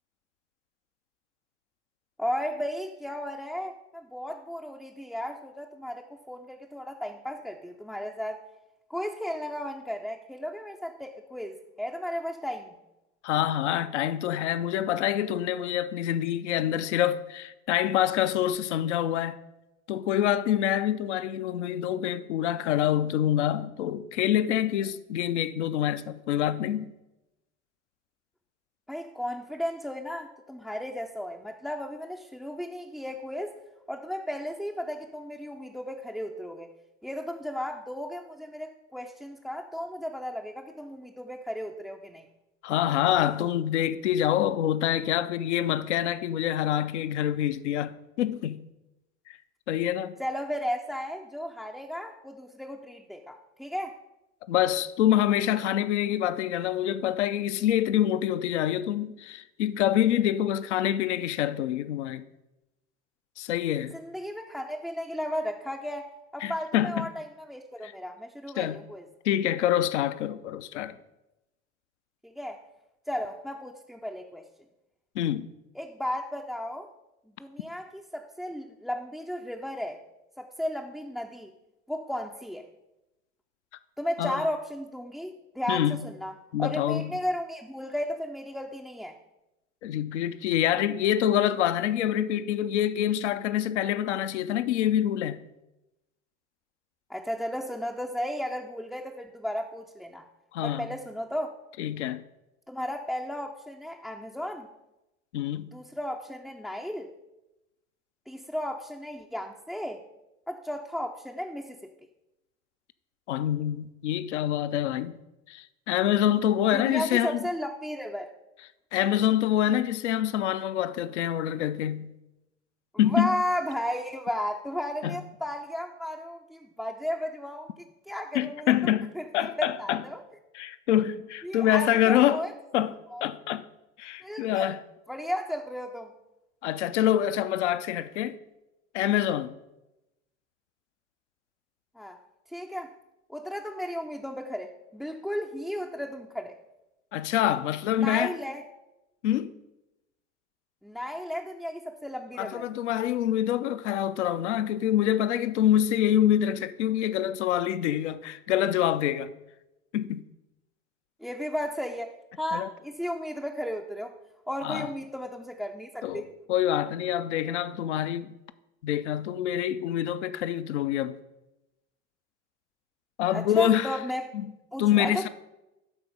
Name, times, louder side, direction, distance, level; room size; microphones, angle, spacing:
voice 1, 2.2-8.4 8.9-12.8 28.9-33.5 33.9-36.7 37.0-42.2 50.2-54.0 63.9-69.0 72.2-72.6 73.1-74.5 75.8-76.9 77.4-80.0 80.4-81.5 81.9-82.7 84.0-86.3 86.6-89.2 97.1-100.3 100.6-101.5 102.7-104.7 105.7-107.1 108.3-110.0 110.5-111.9 116.7-118.3 123.1-127.7 128.1-128.7 129.2-130.2 131.4-132.5 133.1-133.2 134.2-134.7 135.1-136.1 142.0-142.2 142.5-142.9 143.3-146.5 147.9-148.6 150.8-152.6 161.2-164.1 164.5-166.3 173.3-174.3 174.7-175.3, equal, ahead, 0.3 m, -34 dB
voice 2, 13.2-19.4 19.9-26.9 42.6-48.6 49.3-49.4 49.7-50.2 54.5-62.2 63.4-64.0 66.4-67.1 67.8-67.9 68.6-68.8 69.2-71.0 75.2-75.5 84.2-84.4 85.7-86.1 86.5-87.1 89.8-95.4 100.5-101.0 101.8-102.2 105.3-105.7 113.3-115.2 115.5-117.4 118.9-122.1 123.0-123.4 125.0-125.2 128.3-130.0 130.5-132.4 132.7-133.0 133.2-133.7 134.0-134.8 136.6-138.4 138.9-139.6 147.1-148.4 149.2-149.5 152.4-159.3 159.9-160.2 162.5-162.7 164.6-164.9 166.0-168.3 168.8-171.2 173.2-174.0 174.3-174.5 174.8-175.3, left 11 dB, 75° left, 0.5 m, -26 dB
11.5 x 4.0 x 5.2 m
figure-of-eight pair, 65°, 36 cm